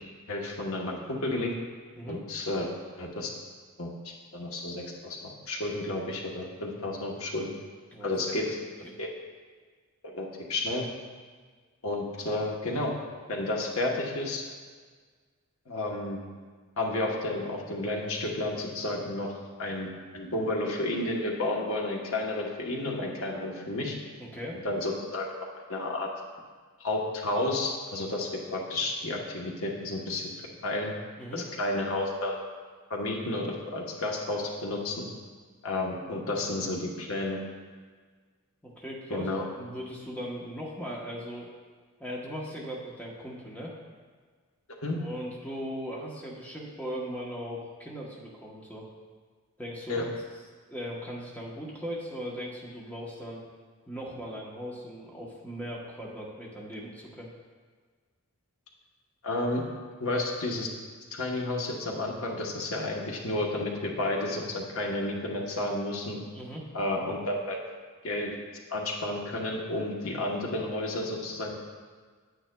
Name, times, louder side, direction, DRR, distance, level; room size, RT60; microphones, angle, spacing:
voice 1, 0.3-1.5 2.1-2.7 3.0-3.3 3.8-3.9 4.3-7.5 8.0-8.6 9.0-9.1 10.0-10.8 11.8-12.9 13.3-14.4 15.7-16.2 16.8-19.3 19.6-23.9 24.6-25.3 25.7-26.1 26.8-30.3 30.6-30.9 31.3-32.4 32.9-35.0 35.6-37.4 39.1-39.4 44.8-45.0 49.9-50.1 59.2-59.6 60.0-60.7 61.1-66.2 66.7-67.6 68.0-68.4 68.7-71.5, left 2 dB, 70° left, -1 dB, 1.0 m, -31 dB
voice 2, 7.9-8.5 8.8-8.9 24.2-24.6 31.2-31.5 38.6-41.5 42.0-43.7 44.9-48.9 49.6-50.1 50.7-53.4 53.9-57.3 66.3-66.6, equal, 5° left, -4 dB, 0.9 m, -39 dB
9.1 x 9.0 x 2.2 m, 1.6 s
head